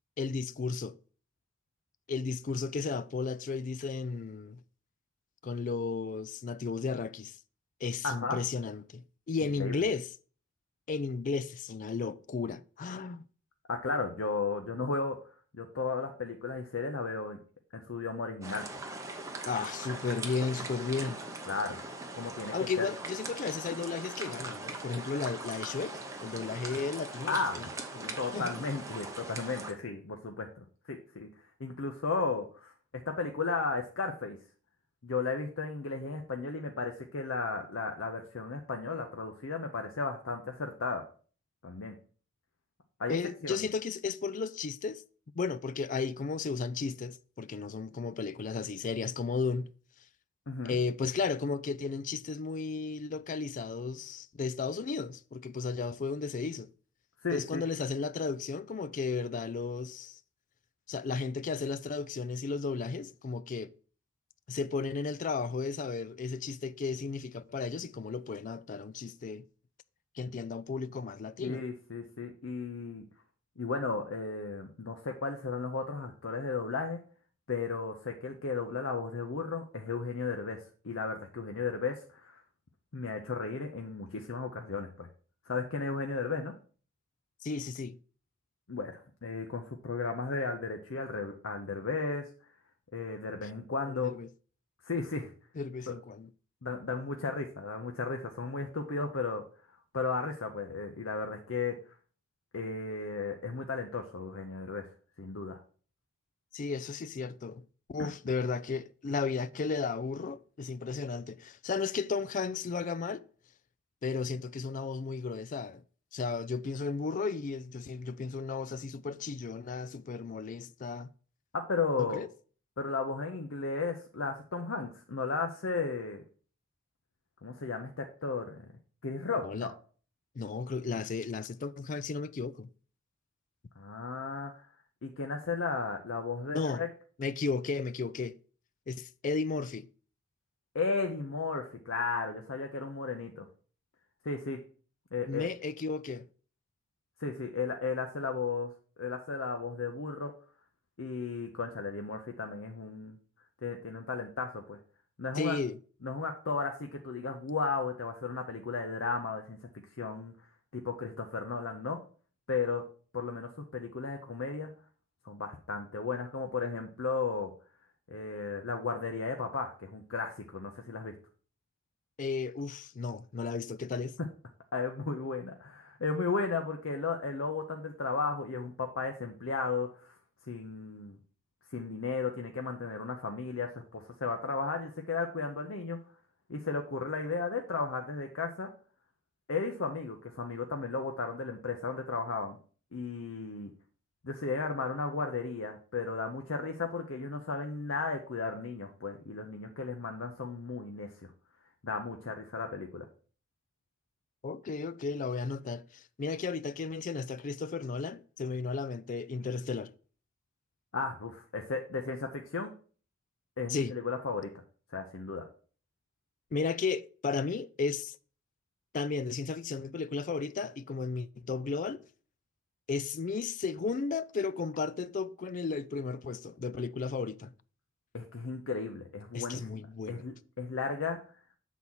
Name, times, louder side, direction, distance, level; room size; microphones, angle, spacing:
voice 1, 0.2-1.0 2.1-4.6 5.4-7.4 7.8-10.1 10.9-13.2 19.5-21.2 22.5-27.6 27.9-28.5 43.1-45.0 45.4-49.7 50.6-56.7 57.3-60.2 60.9-63.7 64.5-69.4 70.2-71.6 87.4-88.0 93.9-94.3 95.6-96.3 106.5-107.6 107.9-113.2 114.0-115.8 116.1-121.1 122.0-122.3 129.4-129.7 130.4-132.7 136.5-136.8 137.2-138.4 138.9-139.9 145.3-146.3 155.4-155.8 172.2-174.2 204.4-209.9 213.7-213.9 216.5-218.2 218.9-222.0 222.9-227.5 229.3-230.2, left 4 dB, 40° left, 0.3 m, -34 dB
voice 2, 8.0-8.4 9.6-9.8 13.7-15.2 15.5-17.4 17.7-18.6 21.5-21.8 22.2-22.9 27.3-27.6 28.2-31.3 31.6-32.7 33.1-34.4 35.0-41.0 41.6-41.9 43.0-43.2 43.4-43.6 50.5-50.8 57.2-57.6 71.4-73.0 73.6-77.0 77.5-82.4 82.9-85.1 85.5-86.5 88.7-92.3 92.9-94.1 94.8-95.3 95.9-96.0 96.6-99.4 99.9-101.8 102.5-104.9 105.2-105.6 121.5-122.2 122.8-126.2 127.4-128.6 129.0-129.7 133.8-134.6 135.0-136.9 140.7-143.5 144.2-144.6 145.1-145.5 147.2-148.7 149.0-150.3 151.0-153.1 153.6-154.8 155.2-155.6 156.0-159.6 160.0-160.3 160.7-162.0 162.5-162.8 163.1-164.7 165.2-167.5 168.1-171.1 174.7-180.2 180.5-181.2 181.7-186.0 186.5-188.7 189.5-192.6 192.9-193.7 194.2-201.1 201.8-203.0 210.9-212.7 213.6-214.5 214.9-215.4 228.1-231.2, left 4 dB, 75° left, 0.7 m, -34 dB
sound 1, 18.4-29.7, right 2 dB, 15° right, 1.0 m, -41 dB
7.1 x 4.1 x 6.1 m
head